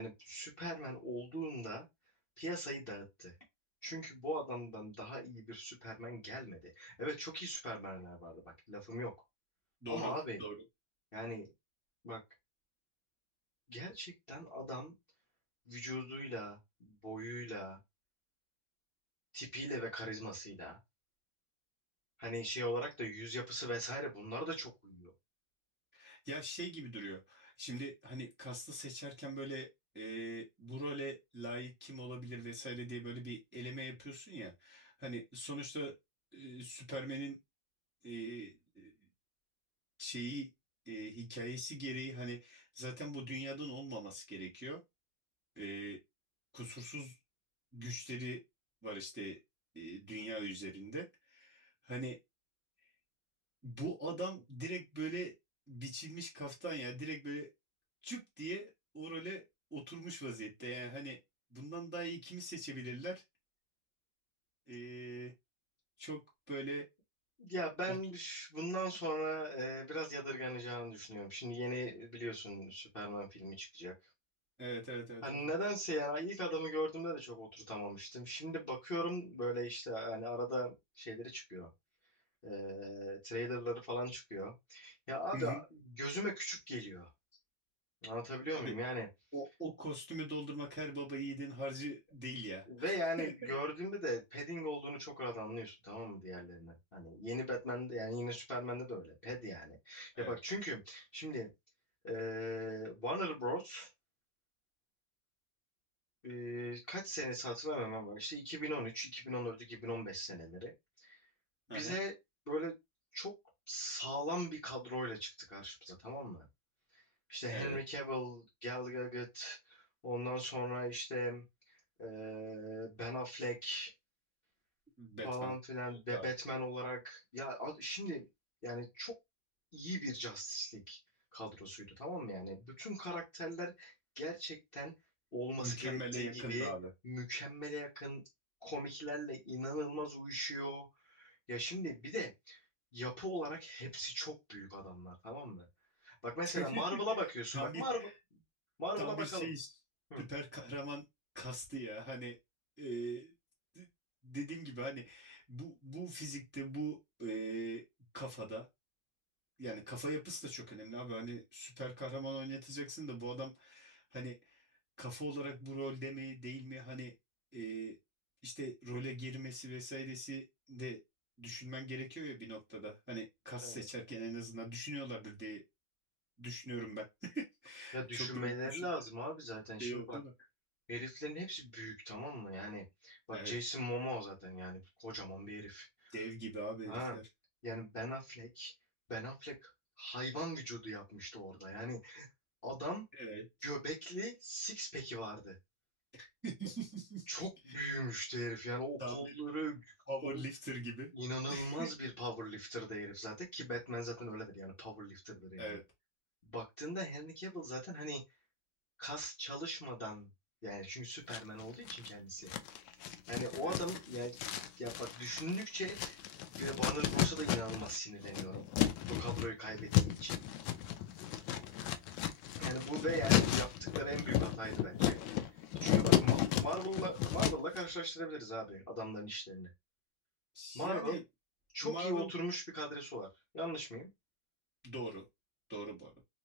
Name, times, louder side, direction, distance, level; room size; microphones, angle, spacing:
voice 1, 0.0-1.9 2.4-3.3 3.8-8.4 8.7-9.1 9.9-10.4 11.1-11.5 12.0-12.2 13.7-14.9 15.7-17.8 19.3-20.8 22.2-25.1 67.4-73.9 75.2-81.7 82.4-87.1 88.0-89.1 92.7-101.5 102.0-103.9 106.2-111.2 111.7-112.1 112.5-112.7 113.1-113.3 113.7-116.5 116.9-117.0 117.3-123.9 125.2-128.2 128.6-129.1 129.7-131.0 131.3-134.9 135.3-136.7 137.0-138.2 138.6-142.6 142.9-145.6 146.0-148.4 148.8-149.5 150.1-150.2 173.6-173.8 177.9-180.2 180.9-186.3 186.8-187.2 187.6-188.7 189.1-189.7 190.0-192.3 192.6-193.0 193.6-195.5 197.3-199.8 200.2-200.4 201.1-205.8 206.5-208.2 209.0-210.3 210.6-212.5 213.0-214.3 214.8-216.2 216.6-218.6 219.1-220.4 222.6-223.7 223.9-225.2 225.8-229.7 230.7-231.2 231.7-233.3 233.5-234.1, equal, 35° left, 1.1 m, -40 dB
voice 2, 9.8-10.5 25.9-29.7 29.9-35.9 36.3-37.4 38.0-38.9 40.0-40.5 40.9-44.8 45.6-46.0 46.5-47.2 47.7-48.4 48.8-49.4 49.7-52.2 53.6-55.3 55.7-57.5 58.0-58.7 58.9-59.4 59.7-61.2 61.5-63.2 64.7-65.3 66.0-66.2 66.5-66.8 67.9-68.0 74.6-75.4 85.3-85.6 88.6-88.7 89.3-93.3 100.1-100.4 111.7-112.0 117.5-117.8 125.0-125.5 126.1-126.3 135.6-136.9 146.4-147.3 147.5-148.1 149.0-149.7 150.2-151.0 151.3-152.4 152.8-153.3 153.7-153.9 154.2-157.8 158.1-158.7 159.6-164.6 165.0-167.1 167.5-168.0 168.4-171.0 171.4-175.6 176.4-178.9 179.8-180.3 183.3-183.5 186.1-187.2 193.1-193.4 196.1-197.3 199.0-199.3 200.1-201.1 201.5-201.9 205.6-205.8 213.6-213.8 230.5-231.2 231.8-232.3 234.8-235.3 235.7-236.1, right 1 dB, 5° right, 1.1 m, -42 dB
sound 1, 211.3-212.1 212.5-218.0 218.2-227.8, left 11 dB, 85° left, 1.4 m, -33 dB
3.7 x 2.8 x 2.9 m
omnidirectional pair, 2.1 m